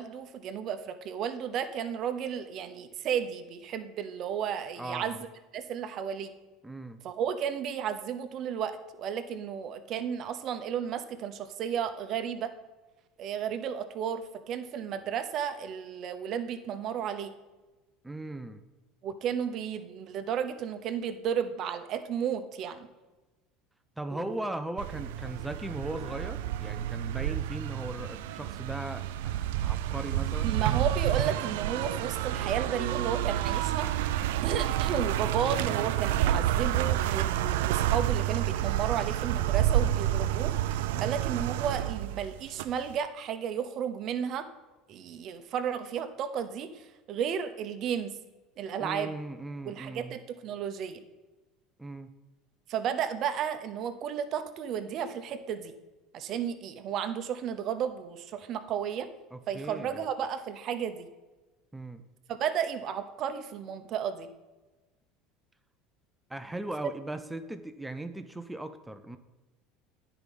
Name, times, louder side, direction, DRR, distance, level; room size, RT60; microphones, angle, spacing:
voice 1, 0.0-5.3 5.5-6.3 7.0-12.5 13.2-17.3 19.0-22.9 24.1-24.4 30.4-33.9 34.4-44.5 44.9-48.1 48.6-49.2 49.6-51.0 52.7-55.7 56.1-59.1 59.5-61.1 62.4-64.3, right 8 dB, 50° right, 9 dB, 0.8 m, -33 dB
voice 2, 4.8-5.2 6.6-7.0 18.0-18.6 24.0-30.5 41.0-41.2 48.8-50.2 51.8-52.1 59.3-60.1 61.7-62.0 66.3-69.2, right 2 dB, 5° right, 10 dB, 0.6 m, -38 dB
sound 1, 24.8-42.9, right 12 dB, 85° right, 0.3 m, -29 dB
9.8 x 4.8 x 5.3 m, 1.2 s
supercardioid pair, 105°, 0 cm